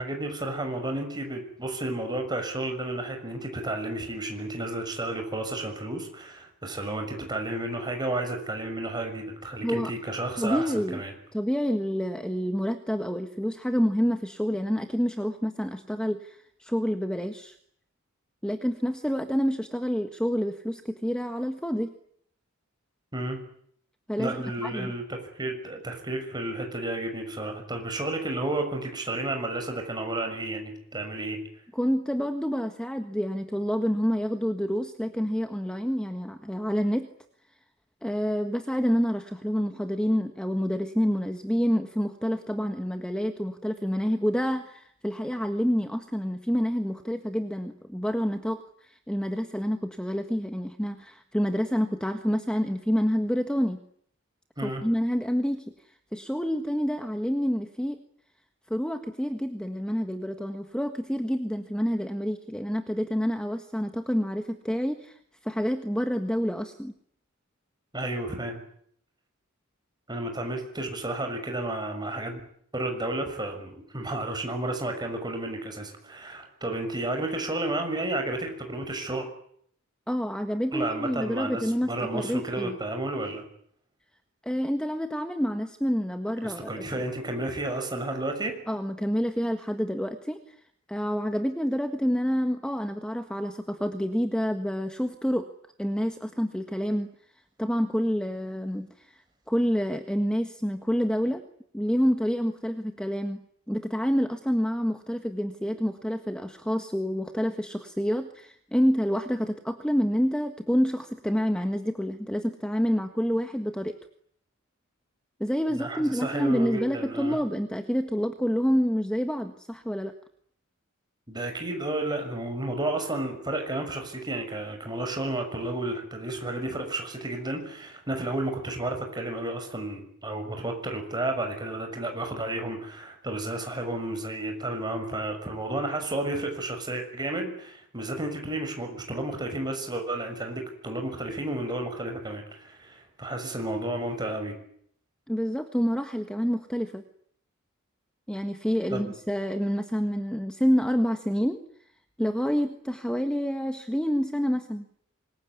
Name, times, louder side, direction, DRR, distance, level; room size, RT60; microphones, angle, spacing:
voice 1, 0.0-11.1 23.1-23.4 24.2-31.4 54.6-54.8 67.9-68.6 70.1-72.4 72.7-79.3 80.7-83.4 86.4-88.5 115.7-117.4 121.3-144.5 148.9-149.1, right 1 dB, 20° right, 5 dB, 6.4 m, -32 dB
voice 2, 10.4-11.0 11.3-17.5 18.4-21.9 24.1-24.4 24.6-24.9 31.7-37.1 38.0-53.8 54.6-55.6 56.1-58.0 58.7-66.9 80.1-82.8 84.4-87.0 88.7-90.5 90.9-95.5 95.8-97.1 97.6-99.2 99.5-101.4 101.7-103.4 103.7-113.9 115.4-120.1 145.3-147.0 148.3-151.6 152.2-154.9, equal, 5° left, 7 dB, 1.5 m, -28 dB
26.0 x 22.0 x 9.7 m, 0.66 s
head